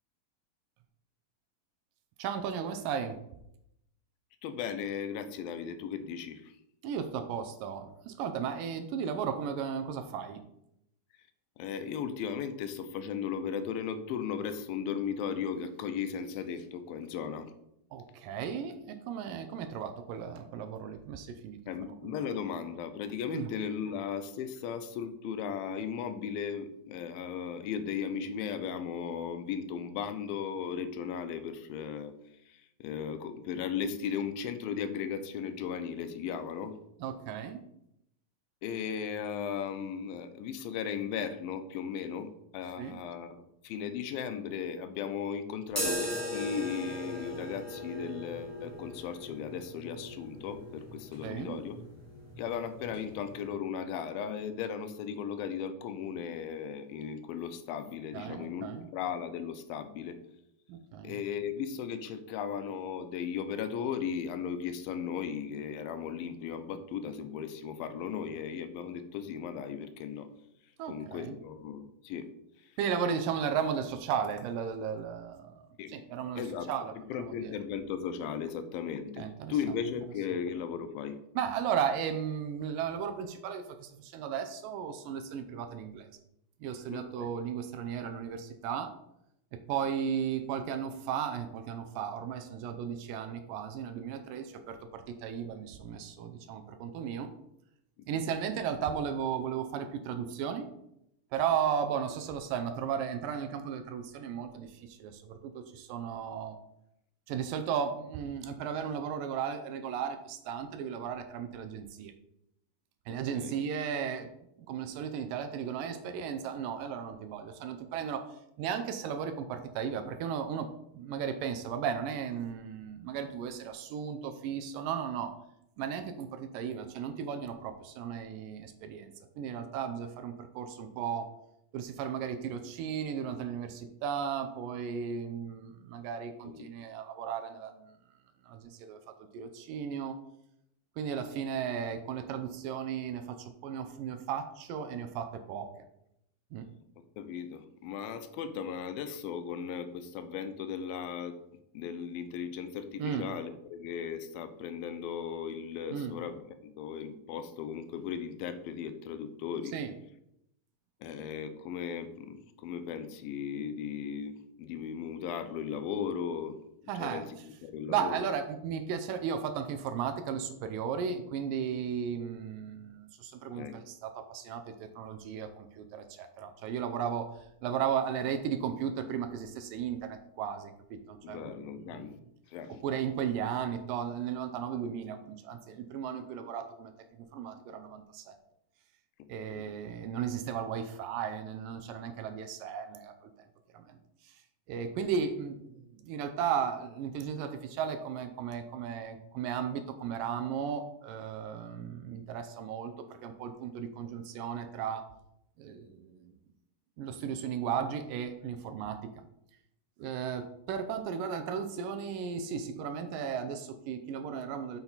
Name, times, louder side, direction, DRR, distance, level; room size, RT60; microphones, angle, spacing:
voice 1, 2.2-3.2 6.8-10.4 17.9-21.6 22.0-22.2 23.3-23.5 37.0-37.6 42.8-43.0 51.2-51.6 58.1-58.9 60.7-61.1 70.8-71.4 72.8-75.6 75.9-76.9 77.2-77.5 79.2-79.5 81.4-86.1 86.6-88.9 89.5-97.3 98.1-100.7 101.3-106.6 107.3-112.1 113.1-114.3 114.7-118.3 118.6-120.7 120.9-125.3 125.8-131.3 131.7-137.9 138.4-139.0 139.3-140.2 141.0-145.7 146.5-146.7 153.0-153.3 155.9-156.2 159.7-159.9 166.9-167.3 167.9-177.3 177.6-182.1 182.8-188.3 189.3-193.3 193.7-194.0 194.2-194.3 194.7-205.1 205.6-206.3 207.0-209.2 210.0-214.8, right 8 dB, 80° right, 8 dB, 2.2 m, -35 dB
voice 2, 4.4-6.5 11.6-17.5 21.7-32.2 32.5-36.7 38.6-51.8 52.4-60.2 61.0-70.3 70.9-72.3 72.6-72.7 75.8-76.0 76.4-76.7 77.1-81.2 86.9-87.3 98.1-98.2 113.3-113.6 136.4-136.7 147.0-151.4 151.7-159.8 161.0-166.6 167.0-167.4 167.6-168.3 173.5-173.8 181.2-182.2 182.5-182.8 189.5-189.6, left 7 dB, 85° left, 10 dB, 2.5 m, -36 dB
sound 1, 45.7-53.5, left 1 dB, 15° right, 0.5 m, -39 dB
7.0 x 6.2 x 4.0 m, 0.79 s
omnidirectional pair, 4.1 m